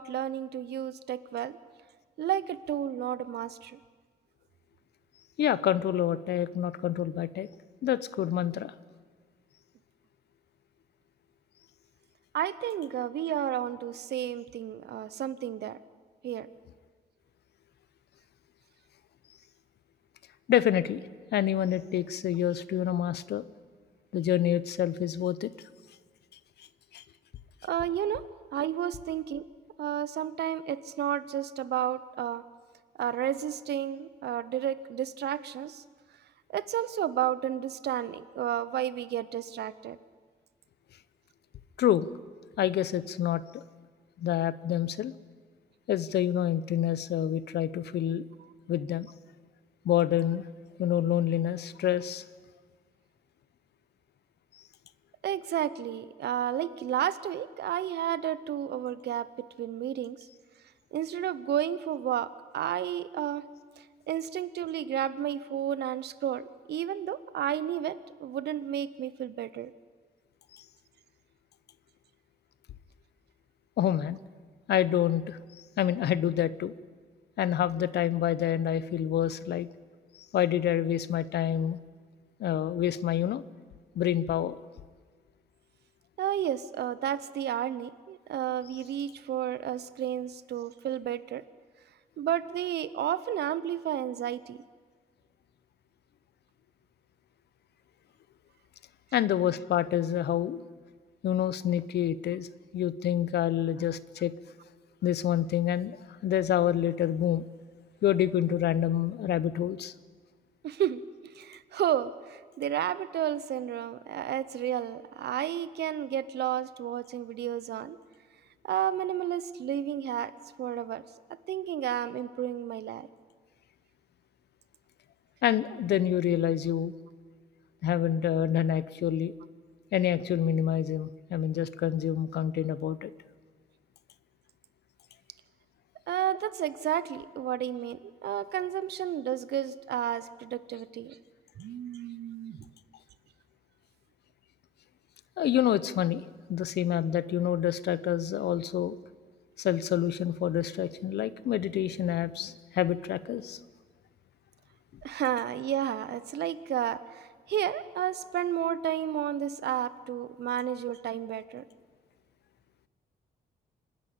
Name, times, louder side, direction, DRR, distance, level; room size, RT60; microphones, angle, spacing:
voice 1, 0.0-1.6 2.2-3.8 12.3-15.8 16.2-16.5 27.6-28.2 28.5-29.5 29.8-32.4 33.0-35.8 36.5-40.0 55.2-60.2 60.9-63.5 64.1-69.7 86.2-91.4 92.2-94.6 110.6-118.0 118.6-120.3 120.6-121.0 121.5-123.1 136.1-141.2 141.6-142.6 155.0-161.6, right 10 dB, 85° right, 17 dB, 0.8 m, -32 dB
voice 2, 5.4-7.5 7.8-8.7 20.5-21.0 21.3-23.4 24.1-25.5 26.9-27.0 41.8-42.1 42.6-43.6 44.2-45.1 45.9-48.2 48.7-49.1 49.8-50.5 50.8-52.2 73.8-74.2 74.7-75.4 75.8-76.7 77.4-79.7 80.3-81.8 82.4-83.4 84.0-84.6 99.1-100.7 101.2-102.5 102.7-104.3 105.0-107.4 108.0-109.9 125.4-126.9 127.8-129.3 129.9-133.1 145.4-146.2 146.5-149.0 149.6-153.6, left 11 dB, 85° left, 18 dB, 0.7 m, -27 dB
26.0 x 10.5 x 10.0 m, 1.5 s
cardioid pair, 125°, 17 cm